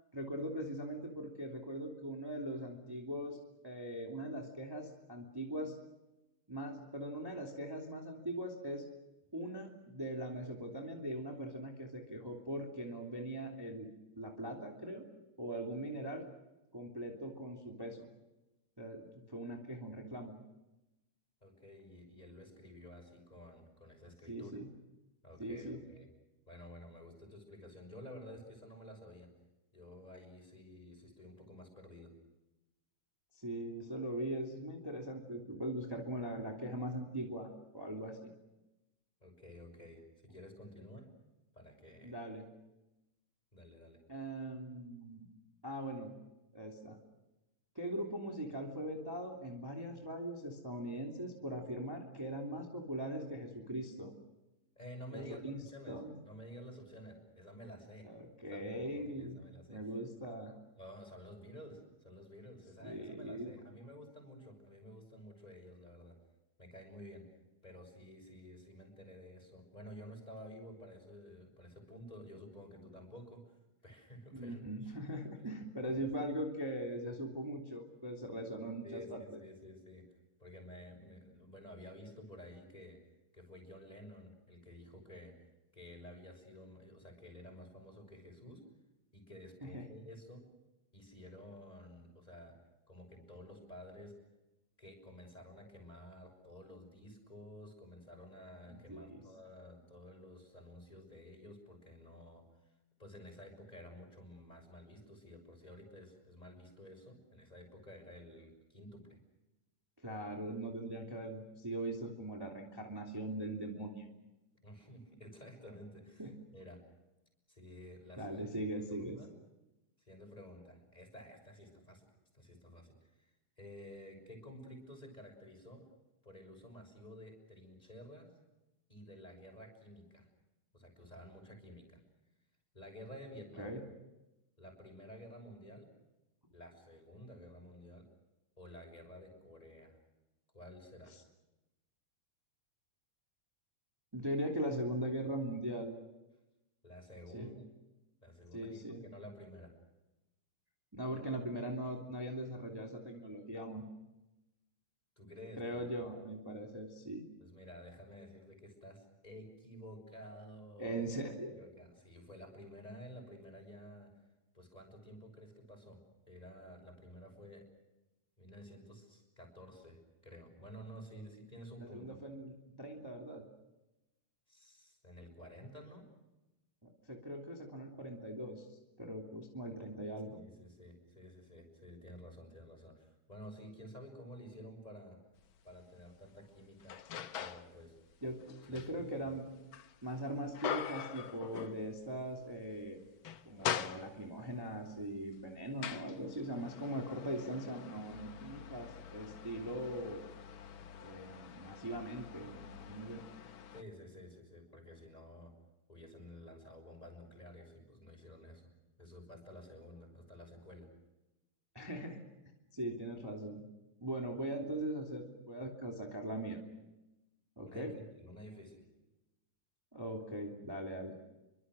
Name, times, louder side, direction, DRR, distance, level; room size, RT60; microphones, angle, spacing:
voice 1, 0.1-3.4 3.6-5.8 6.5-8.9 9.3-15.1 15.4-16.3 16.7-18.1 18.8-20.4 24.3-24.7 25.4-25.8 33.4-38.3 42.0-42.5 44.1-45.3 45.6-46.1 46.5-47.0 47.7-54.1 55.1-55.6 55.9-56.1 58.0-59.4 59.7-60.6 62.8-63.5 74.3-79.2 89.6-89.9 98.7-99.3 110.0-114.1 116.2-116.3 118.2-119.2 133.6-133.9 144.1-145.9 147.3-147.5 148.5-149.1 150.9-153.9 155.6-157.2 160.8-161.6 171.1-171.2 171.8-173.5 176.8-178.7 179.0-180.4 188.2-189.5 190.0-193.0 193.4-200.3 201.0-203.2 211.7-212.2 212.7-213.6 214.0-216.6 217.6-218.0 219.9-221.2, right 1 dB, 10° right, 1 dB, 2.5 m, -41 dB
voice 2, 21.4-24.6 25.2-26.1 26.5-29.3 29.7-32.1 39.2-41.1 41.5-42.2 43.5-44.0 54.7-58.1 58.5-59.9 60.8-66.2 66.6-67.3 67.6-73.5 73.8-74.9 75.8-75.9 78.8-80.1 80.4-83.0 83.3-85.4 85.7-88.6 89.1-90.4 90.9-92.6 92.9-94.1 94.8-102.7 103.0-109.2 114.6-116.3 116.5-116.8 117.5-118.4 119.0-119.3 120.0-122.1 122.3-123.3 123.6-125.9 126.2-128.3 128.9-130.3 130.7-132.0 132.7-133.8 134.6-135.9 136.5-138.1 138.6-140.0 140.5-141.2 146.8-147.6 148.2-149.7 155.2-155.8 157.4-161.0 161.5-164.1 164.5-167.7 168.4-172.2 174.5-176.1 180.3-185.2 185.6-187.0 187.4-187.9 188.7-189.3 203.7-205.5 205.9-208.7 209.0-210.9 217.6-218.9, equal, 10° left, 4 dB, 6.3 m, -52 dB
sound 1, 185.4-185.6 186.1-187.7 188.1-192.2 192.5-192.7 193.1-194.5 195.2-203.8, left 8 dB, 75° left, 1.1 m, -43 dB
29.5 x 24.0 x 6.4 m, 0.98 s
omnidirectional pair, 3.7 m